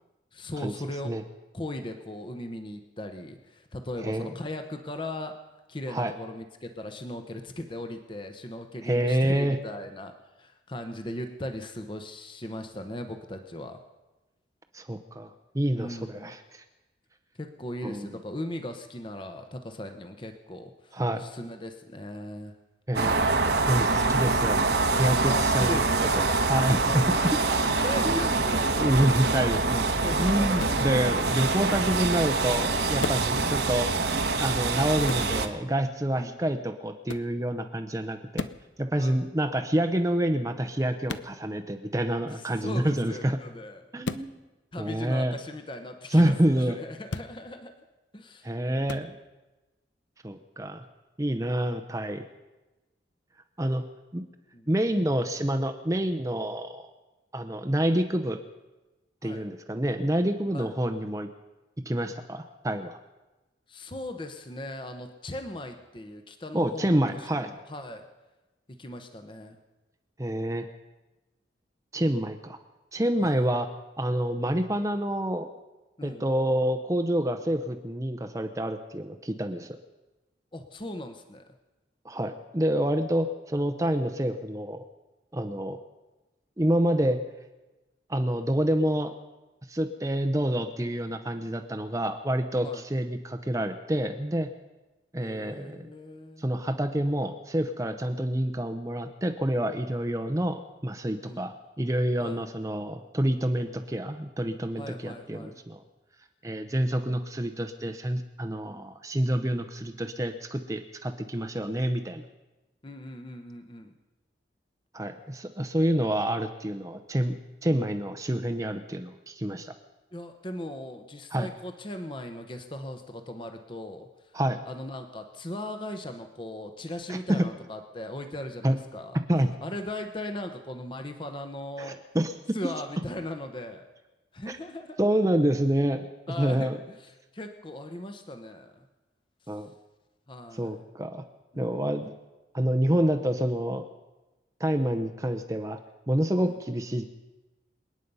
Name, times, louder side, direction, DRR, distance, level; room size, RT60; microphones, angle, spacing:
voice 1, 0.3-1.1 1.5-5.3 5.7-10.1 10.4-13.8 15.8-16.3 17.4-22.6 25.2-26.2 26.9-29.0 29.9-31.3 33.3-33.6 36.1-36.4 39.0-39.2 42.3-43.8 44.7-47.7 48.1-49.1 54.5-54.7 59.2-59.5 60.5-60.7 63.7-68.0 68.8-69.6 73.2-73.5 76.0-76.2 80.5-81.4 92.6-92.8 95.2-96.5 101.2-101.5 102.2-102.4 104.8-105.6 112.8-113.9 120.1-124.3 124.7-129.2 129.6-132.0 132.5-133.8 134.3-135.0 136.3-138.9 140.3-140.8 141.5-142.1 146.4-146.6, left 1 dB, 25° left, 7 dB, 1.0 m, -38 dB
voice 2, 8.8-9.6 14.7-16.6 17.8-18.2 20.9-21.2 22.9-23.2 23.7-24.6 24.9-26.2 26.5-27.0 28.0-28.2 28.8-33.9 34.4-38.5 38.8-43.4 43.9-44.3 44.8-45.3 46.1-46.8 48.4-49.1 50.2-50.9 51.2-52.3 53.6-53.8 54.1-54.2 54.7-56.9 57.3-58.4 59.2-61.3 61.8-63.0 66.5-67.5 70.2-70.7 71.9-72.6 72.9-73.7 74.0-75.5 76.0-79.8 82.0-84.8 85.3-85.8 86.6-87.2 88.1-89.1 89.7-94.5 95.1-95.9 96.4-105.8 106.4-112.2 114.9-117.3 117.6-119.7 121.3-121.5 124.3-124.6 127.1-127.5 128.6-128.8 129.3-129.5 131.8-132.3 134.5-134.6 135.0-136.1 136.4-136.8 139.5-139.7 140.5-141.2 141.6-142.1 142.5-143.8 144.6-145.8 146.1-147.1, right 1 dB, 15° right, 7 dB, 0.7 m, -27 dB
sound 1, 22.9-35.5, right 3 dB, 65° right, 1.1 m, -25 dB
sound 2, 30.6-30.9 33.0-33.3 35.1-35.3 37.1-37.3 38.3-38.7 41.1-41.3 44.0-44.3 47.1-47.3 48.9-49.1, left 4 dB, 85° left, 0.7 m, -34 dB
27.5 x 9.4 x 5.5 m, 1.1 s
head